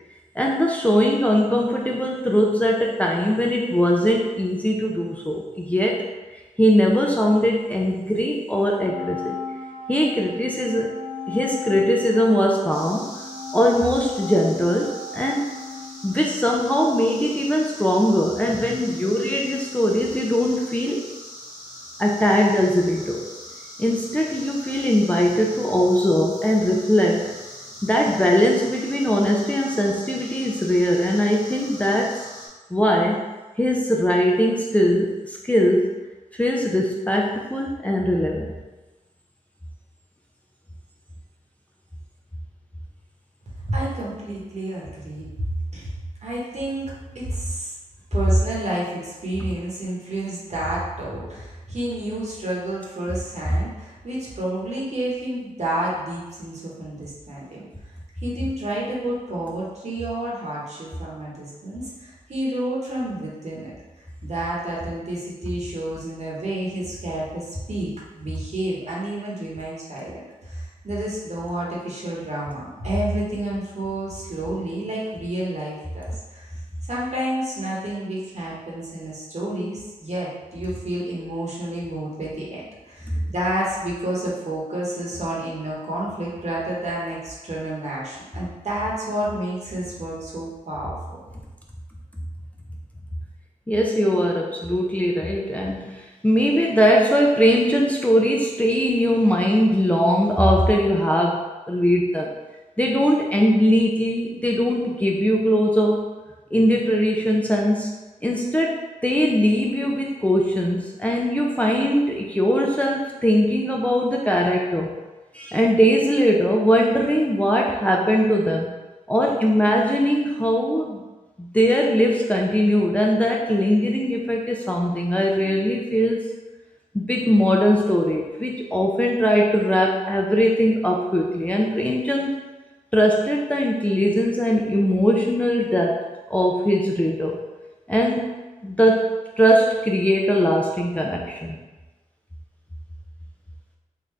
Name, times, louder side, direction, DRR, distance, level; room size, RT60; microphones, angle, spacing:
voice 1, 0.4-6.0 6.6-9.4 9.9-10.9 11.3-13.1 13.5-15.4 16.0-21.0 22.0-23.2 23.8-27.3 27.8-32.2 32.7-33.2 33.6-35.9 36.3-38.5 93.7-101.4 101.7-102.3 102.8-106.0 106.5-107.9 108.2-108.7 109.0-114.9 115.3-118.7 119.1-121.0 121.4-126.2 126.9-132.3 132.9-136.0 136.3-137.4 137.9-138.3 138.6-139.1 139.4-141.6, equal, 10° left, -2 dB, 0.5 m, -20 dB
Wind instrument woodwind instrument, 8.8-16.4, left 4 dB, 80° right, 0.5 m, -36 dB
sound 1, 12.7-32.5, left 1 dB, 90° left, 1.0 m, -41 dB
voice 2, 43.7-45.9 46.2-47.7 48.1-57.7 58.2-63.7 64.2-76.5 76.8-91.0, right 1 dB, 55° right, -5 dB, 1.2 m, -30 dB
3.6 x 2.5 x 3.3 m, 1.2 s
cardioid pair, 65°, 13 cm